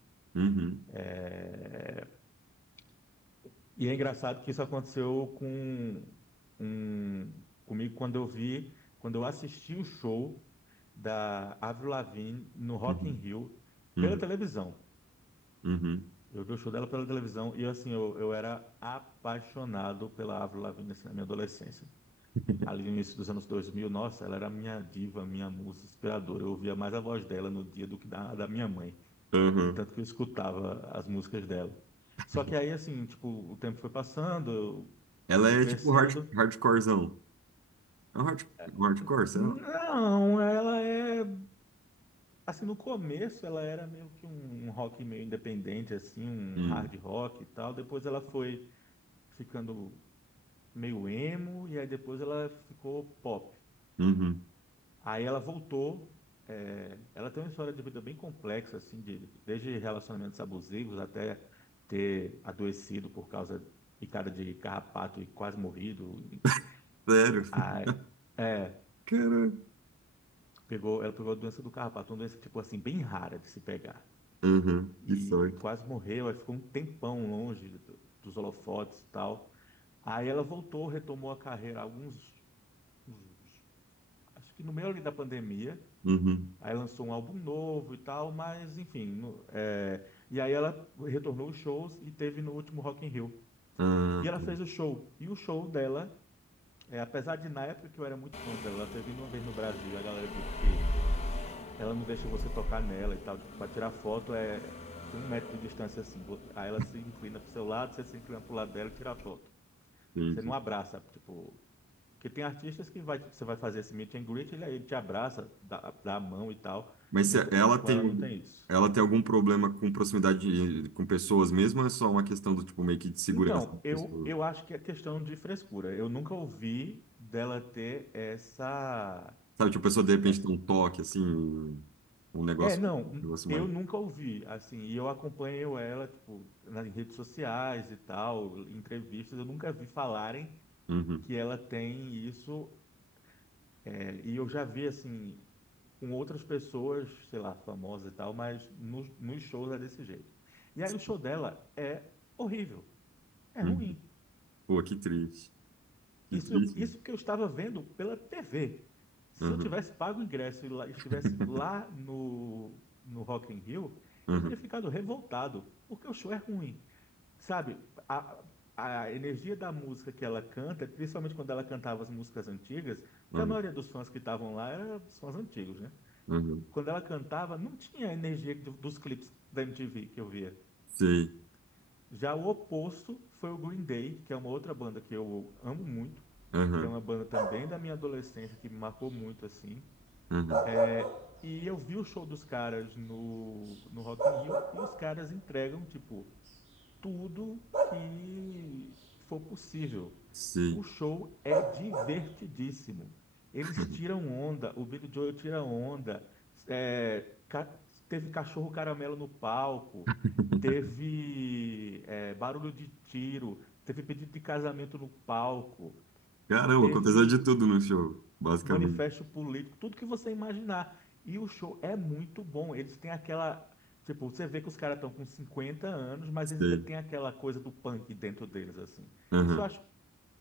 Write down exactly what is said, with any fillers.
Uhum. É, E é engraçado que isso aconteceu com, um- comigo quando eu vi, quando eu assisti o show da Avril Lavigne no Rock in Uhum. Rio pela Uhum. televisão. Uhum. Eu vi o show dela pela televisão e assim, eu, eu era apaixonado pela Avril Lavigne assim, na minha adolescência. Ali no início dos anos dois mil, nossa, ela era minha diva, minha musa inspiradora. Eu ouvia mais a voz dela no dia do que da, da minha mãe. De Uhum. tanto que eu escutava as músicas dela. Só que aí, assim, tipo, o tempo foi passando, eu Ela fui é tipo hard, crescendo. hardcorezão. É um hard, um hardcore, sei lá. Não, ela é. Assim, no começo ela era meio que um um rock meio independente, assim, um hard Hum. rock e tal. Depois ela foi ficando meio emo, e aí depois ela ficou pop. Uhum. Aí ela voltou. É, ela tem uma história de vida bem complexa, assim, de, desde relacionamentos abusivos até ter adoecido por causa de picada de carrapato e quase morrido. Sério? Aí, é, Cara. pegou, ela pegou a doença do carrapato, uma doença, tipo assim, bem rara de se pegar. Uhum. Que E sorte. quase morreu, aí ficou um tempão longe do- dos holofotes e tal. Aí ela voltou, retomou a carreira alguns, uns- acho que no meio ali da pandemia. Uhum. Aí lançou um álbum novo e tal, mas enfim. no- é, e aí ela retornou os shows e teve no último Rock in Rio. Ah, E ela tá. fez o show. E o show dela, é, apesar de na época que eu era muito fã dela, ela ter vindo uma vez no Brasil, a galera disse que ela não deixa você tocar nela e tal. Tipo, pra tirar foto é tem um metro de distância assim. vo- Aí ela se inclina pro seu lado, você se inclina pro lado dela e tira a foto. Sim, Você não sim. abraça, tipo. Porque tem artistas que vai, você vai fazer esse meet and greet, ele, ele te abraça, dá, dá a mão e tal. Mas se No- ela com ela não tem, tem isso. ela tem algum problema com proximidade com pessoas mesmo, ou é só uma questão do tipo meio que de segurança Então, das eu, pessoas? eu acho que é questão de frescura. Eu nunca ouvi dela ter essa. Sabe, tipo, a pessoa de repente tem um toque, assim, um É, negócio, um não, negócio eu mais. nunca ouvi, assim, e eu acompanho ela, tipo, nas redes sociais e tal, em entrevistas, eu nunca vi falarem Uhum. que ela tem isso, é, e eu já vi, assim, com outras pessoas, sei lá, famosas e tal, mas nos, nos shows é desse jeito. E aí o show dela é horrível, é Uhum. ruim. Pô, que triste. Que Isso, triste. isso que eu estava vendo pela T V. Se eu Uhum. tivesse pago o ingresso e lá- estivesse lá no, no Rock in Rio, eu teria Uhum. ficado revoltado, porque o show é ruim. Sabe, a, a energia da música que ela canta, principalmente quando ela cantava as músicas antigas, porque a Uhum. maioria dos fãs que estavam lá eram os fãs antigos, né? Uhum. Quando ela cantava, não tinha a energia do- dos clipes da M T V que eu via. Sei. Já o oposto foi o Green Day, que é uma outra banda que eu amo muito, que é Uhum. uma banda também da minha adolescência, que me marcou muito, assim. Uhum. É, e eu vi o show dos caras no, no Rock in Rio e os caras entregam, tipo, tudo que for possível. O Sei. show é divertidíssimo. Eles tiram onda, o Billy Joel tira onda, é, ca- teve cachorro caramelo no palco, teve é, barulho de tiro, teve pedido de casamento no palco, Caramba, aconteceu de teve tudo no show, basicamente. manifesto político, tudo que você imaginar. E o show é muito bom. Eles têm aquela. Tipo, você vê que os caras estão com cinquenta anos, mas eles ainda Sei. têm aquela coisa do punk dentro deles, assim. Isso eu Uhum. acho.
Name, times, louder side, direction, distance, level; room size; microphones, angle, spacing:
voice 1, 0.3-0.8 12.9-13.1 14.0-14.2 15.6-16.0 22.4-22.7 29.3-29.8 35.3-37.1 38.1-39.5 46.6-46.9 54.0-54.4 66.4-66.6 67.1-68.0 69.1-69.6 74.4-75.6 86.0-86.5 93.8-94.3 110.2-110.4 117.1-118.3 118.7-123.6 124.1-124.3 129.6-131.8 132.3-132.7 133.2-133.7 140.9-141.2 153.6-153.8 154.7-155.3 156.3-156.9 159.4-159.7 161.1-161.5 164.3-164.5 173.3-173.6 176.3-176.6 181.0-181.3 186.5-186.9 190.3-190.6 200.4-200.8 203.6-204.0 210.2-210.6 216.5-219.0 226.6-226.8 229.3-229.6, right 4 dB, 85° right, 0.7 m, -28 dB
voice 2, 0.9-2.1 3.8-6.1 6.6-8.7 9.0-10.3 11.0-13.5 14.0-14.7 16.3-21.8 22.4-28.9 29.6-31.7 32.3-34.9 35.6-36.3 38.6-38.7 39.0-39.1 39.3-41.5 42.5-48.6 49.3-50.0 50.7-52.5 52.8-53.5 55.0-56.1 56.5-63.6 64.0-66.4 67.5-67.9 68.4-68.7 70.7-74.0 75.0-78.0 78.2-79.4 80.0-82.3 83.1-83.6 84.4-85.8 86.6-93.3 94.2-96.1 96.9-100.8 101.8-104.7 105.1-109.4 110.4-111.0 111.3-111.6 112.2-116.9 117.3-118.7 123.3-129.3 130.3-130.4 132.6-140.5 141.3-142.7 143.8-145.4 146.0-150.2 150.5-152.0 152.4-152.8 153.5-154.0 156.3-158.7 159.4-163.9 164.3-165.6 165.9-166.8 167.4-167.8 168.1-168.5 168.8-173.0 173.3-175.9 176.7-180.5 182.1-186.1 186.8-189.8 190.6-191.1 191.4-196.2 197.0-197.6 197.9-199.0 199.3-200.1 200.7-203.1 203.5-206.2 206.7-207.7 208.1-210.1 210.6-213.6 213.9-215.9 216.8-217.3 218.6-223.6 224.1-229.1 229.4-229.8, left 1 dB, 10° left, 1.0 m, -38 dB
sound 1, 98.3-109.3, left 1 dB, 30° left, 1.3 m, -37 dB
sound 2, 187.3-187.8 190.3-191.7 192.1-192.2 193.7-193.8 194.2-195.3 196.4-196.5 197.7-198.5 201.5-202.4, right 3 dB, 35° right, 1.8 m, -32 dB
20.0 x 12.0 x 5.6 m
head